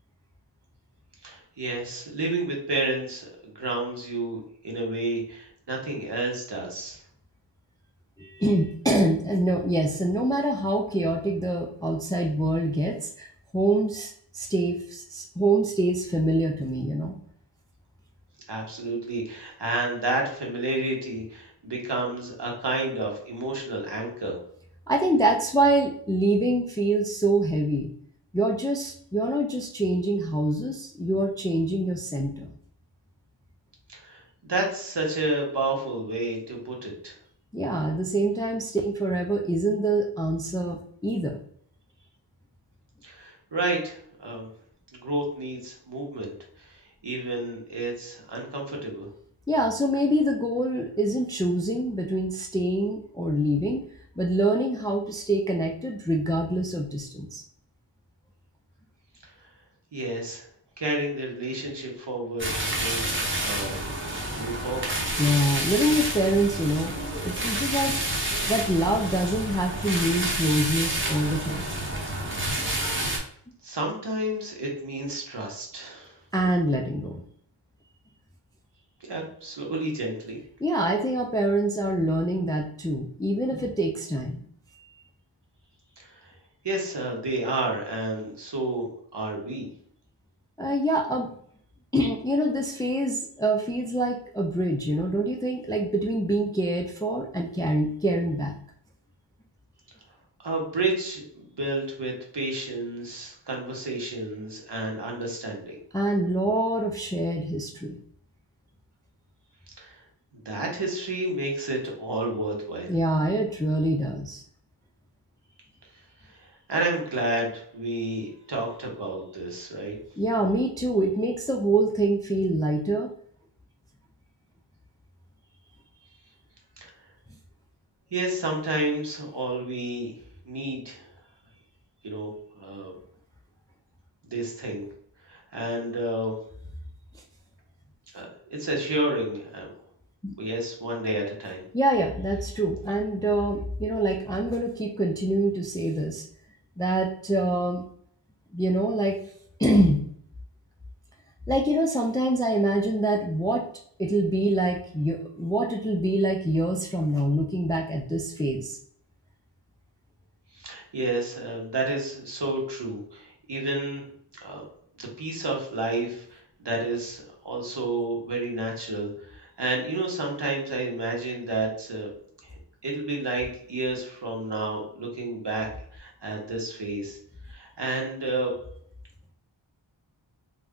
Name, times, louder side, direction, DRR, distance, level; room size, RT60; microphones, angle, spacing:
voice 1, 1.2-7.0 18.5-24.4 33.9-34.2 34.5-37.2 43.0-44.5 44.9-49.1 59.2-59.3 59.9-60.5 60.8-63.8 64.3-64.8 73.6-76.2 79.0-80.4 86.0-86.3 86.6-89.7 100.4-105.8 109.8-110.0 110.3-112.9 116.2-120.0 126.8-126.9 128.1-130.1 130.5-131.1 132.0-132.9 134.2-134.9 135.2-136.4 138.1-139.7 140.4-141.6 160.5-164.0 164.3-164.6 165.0-172.1 172.8-177.2 177.5-178.5, right 2 dB, 55° right, 0 dB, 1.0 m, -30 dB
voice 2, 8.2-17.2 24.9-27.9 28.3-32.5 37.5-41.4 49.5-53.9 54.2-57.4 65.2-67.0 67.2-68.0 68.5-71.6 76.3-77.2 80.6-84.5 84.7-85.0 90.6-91.3 91.9-98.6 105.9-108.0 112.9-114.4 120.2-123.1 140.2-140.4 141.7-146.2 146.8-147.9 148.5-149.2 149.6-150.0 151.5-153.7 154.0-158.8, right 1 dB, 10° left, 1 dB, 0.3 m, -25 dB
sound 1, 62.4-73.2, right 1 dB, 25° right, 0.8 m, -29 dB
2.5 x 2.2 x 3.5 m, 0.63 s
wide cardioid pair, 60°, 48 cm